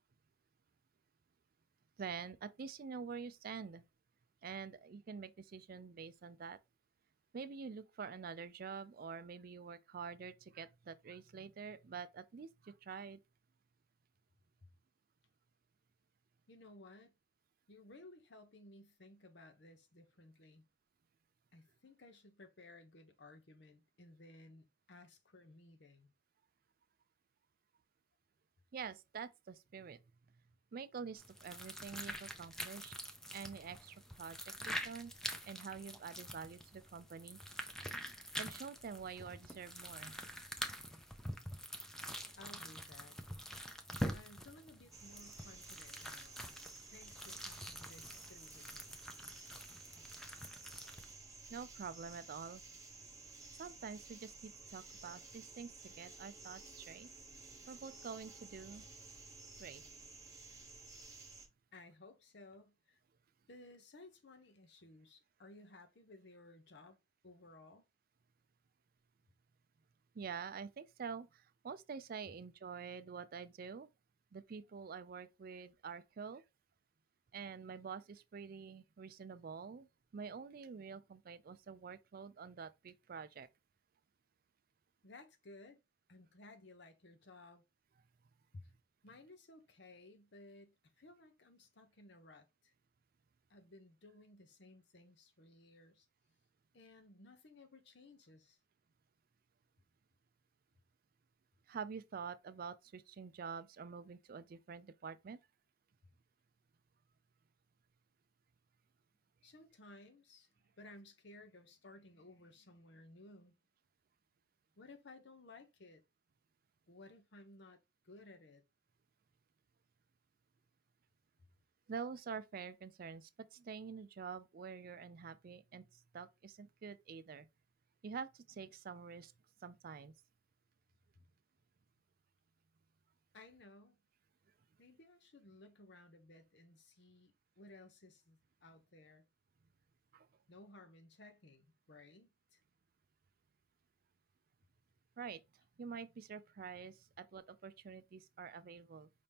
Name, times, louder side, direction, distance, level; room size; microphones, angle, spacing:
voice 1, 2.0-3.8 4.4-6.6 7.3-13.2 28.7-30.0 30.7-32.9 33.3-35.1 35.5-37.4 38.4-40.2 51.5-52.6 53.6-57.1 57.7-58.8 59.6-59.8 70.1-73.9 74.3-76.4 77.3-79.9 80.1-83.5 101.7-105.4 121.9-127.5 128.0-129.3 129.6-130.1 140.1-140.3 145.2-145.4 145.8-149.1, right 6 dB, 50° right, 0.4 m, -47 dB
voice 2, 16.5-17.2 17.7-20.6 21.5-26.1 42.4-43.2 44.1-46.5 46.9-49.0 61.7-63.0 63.5-67.0 67.2-67.8 85.0-85.8 86.1-87.6 88.6-88.7 89.0-92.7 93.5-96.1 96.7-98.6 109.4-110.5 110.8-113.5 114.8-116.0 116.9-117.8 118.0-118.6 133.3-134.0 134.8-139.3 140.5-142.6, left 2 dB, 65° left, 0.8 m, -58 dB
sound 1, 31.2-51.1, equal, 5° left, 0.5 m, -46 dB
sound 2, 44.9-61.5, right 3 dB, 20° right, 1.2 m, -54 dB
5.1 x 2.8 x 3.4 m
head